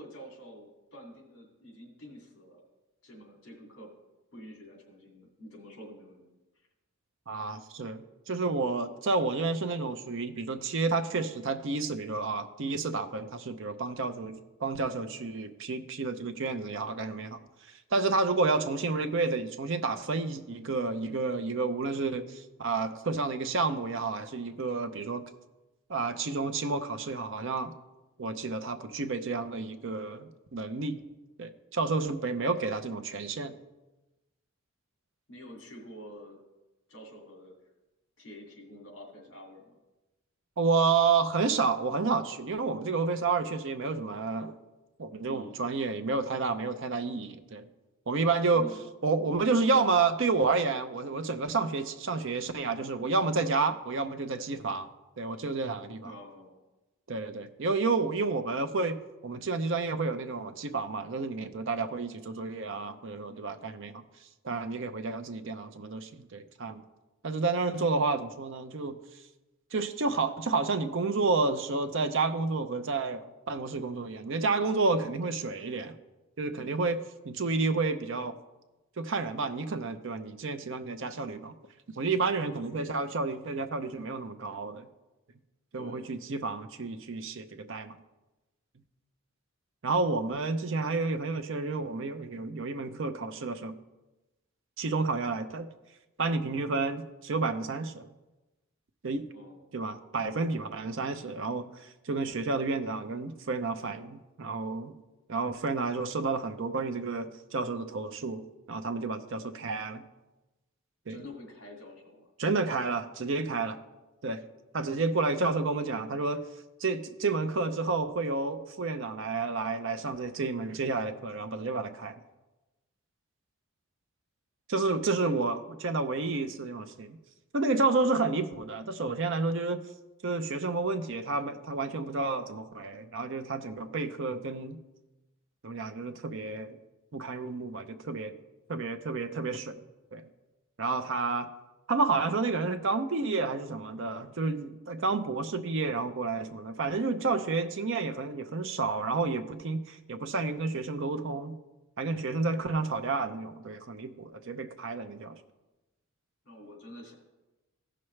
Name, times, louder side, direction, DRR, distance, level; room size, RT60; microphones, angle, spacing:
voice 1, 0.0-2.6 3.0-3.9 4.3-6.3 35.3-36.4 36.9-37.7 38.2-39.7 45.3-45.6 48.5-48.8 56.0-56.6 63.3-63.7 76.5-76.9 85.7-86.2 99.3-99.7 111.1-112.3 125.2-125.4 156.4-157.1, left 1 dB, 55° left, 0 dB, 2.3 m, -48 dB
voice 2, 7.3-17.4 17.9-25.2 25.9-27.7 28.2-31.0 31.4-33.5 40.6-44.6 45.0-47.7 48.1-48.6 49.0-54.9 55.2-56.1 57.1-59.0 59.2-64.0 64.4-66.8 67.2-69.0 69.7-76.0 76.4-77.0 77.2-78.4 79.0-81.6 82.0-84.9 85.7-88.0 89.8-93.8 94.8-95.7 96.2-98.1 99.0-99.3 99.7-101.7 102.1-104.9 105.3-110.1 111.1-111.2 112.4-113.8 114.2-114.4 114.7-116.4 116.8-122.1 124.7-125.6 125.8-127.2 127.5-129.8 130.2-134.8 135.6-136.8 137.1-138.3 138.7-139.7 140.1-140.2 140.8-141.5 141.9-151.6 152.0-155.4, right 3 dB, 60° right, 9 dB, 0.6 m, -30 dB
15.5 x 5.9 x 3.2 m, 1.1 s
head